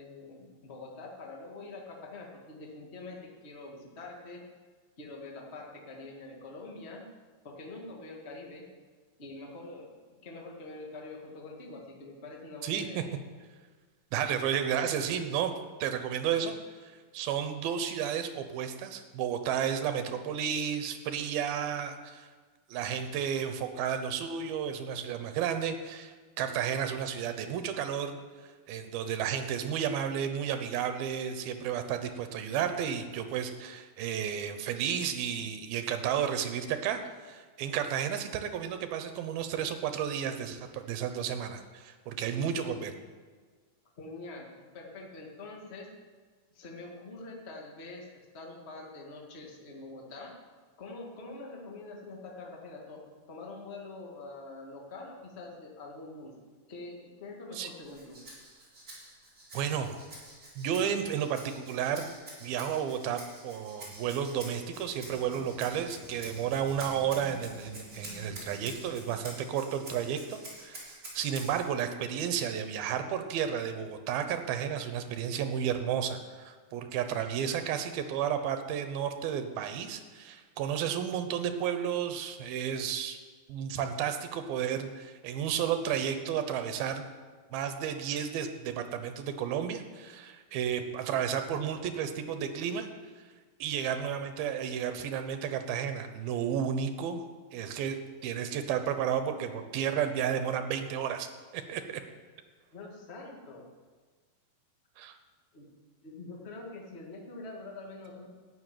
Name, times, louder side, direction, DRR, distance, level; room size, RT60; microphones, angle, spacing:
voice 1, 0.0-4.4 5.0-7.0 7.4-8.6 9.2-13.1 44.0-45.9 46.5-50.4 50.8-56.3 56.7-58.2 102.7-103.7 105.5-105.7 106.0-108.2, left 2 dB, 30° left, 0 dB, 1.2 m, -45 dB
voice 2, 12.6-13.0 14.1-15.5 15.8-16.6 16.8-22.3 22.7-28.2 28.4-42.9 57.5-57.7 59.5-59.9 60.6-62.1 62.4-83.2 83.5-87.1 87.5-92.9 93.2-93.3 93.6-97.2 97.5-101.3 101.5-102.0 105.0-105.2, right 8 dB, 80° right, 8 dB, 2.8 m, -32 dB
Rattle (instrument), 57.8-71.7, right 1 dB, 25° right, 3.8 m, -48 dB
sound 1, 64.7-69.8, left 7 dB, 70° left, 2.6 m, -51 dB
12.5 x 6.8 x 9.1 m, 1.5 s
omnidirectional pair, 4.3 m